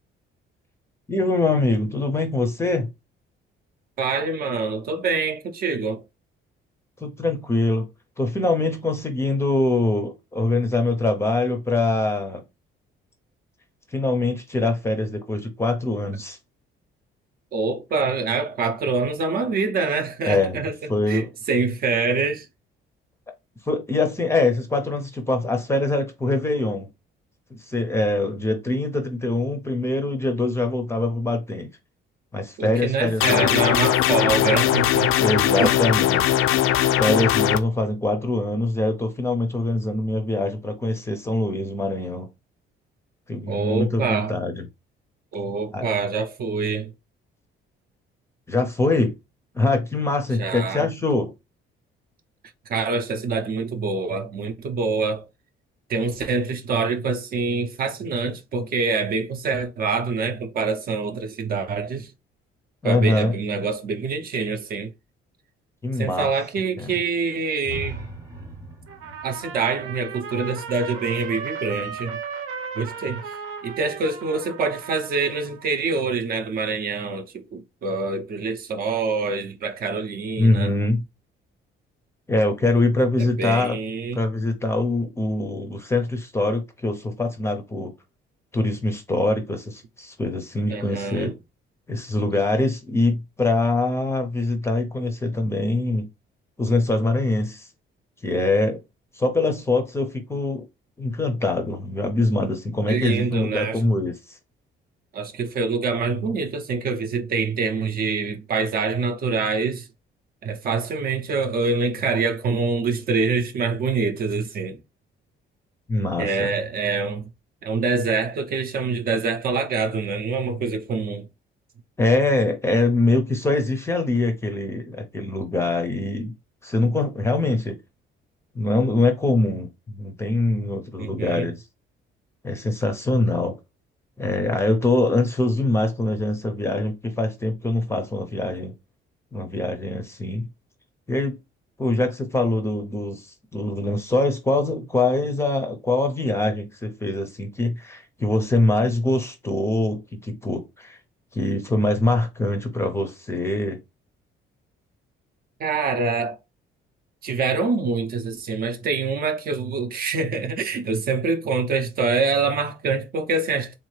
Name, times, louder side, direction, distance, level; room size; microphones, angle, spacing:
voice 1, 1.1-2.9 7.0-7.9 8.2-12.4 13.9-16.4 20.3-20.6 20.9-21.3 23.7-26.9 27.7-31.7 32.3-33.8 35.2-36.4 37.0-42.3 43.3-44.6 45.7-45.9 48.5-49.1 49.5-51.3 62.8-63.3 65.8-66.3 66.8-67.0 80.4-81.0 82.3-83.8 84.1-87.9 88.5-91.3 91.9-96.1 96.6-97.7 98.2-98.8 99.2-100.7 101.0-104.1 115.9-116.5 122.0-126.3 126.6-127.8 128.5-131.6 132.4-133.6 134.2-138.7 139.3-140.5 141.1-141.3 141.8-143.3 143.5-151.0 151.3-153.8, left 2 dB, 10° left, 0.5 m, -23 dB
voice 2, 4.0-6.0 17.5-22.5 32.6-35.1 35.6-35.8 43.5-44.3 45.3-46.9 50.4-50.8 52.7-55.2 55.9-62.1 62.8-64.9 66.0-68.0 69.2-72.2 72.8-73.2 73.6-80.7 83.2-84.2 90.7-91.3 102.9-103.8 105.1-109.9 110.4-114.8 116.2-117.3 117.6-121.3 131.0-131.5 155.6-156.4 157.2-163.8, right 4 dB, 45° right, 0.6 m, -25 dB
sound 1, 33.2-37.6, left 12 dB, 80° left, 0.4 m, -20 dB
sound 2, 67.6-71.5, right 2 dB, 15° right, 0.8 m, -39 dB
Trumpet, 68.9-75.6, right 6 dB, 85° right, 0.9 m, -36 dB
3.6 x 2.7 x 3.1 m
cardioid pair, 175°, 21 cm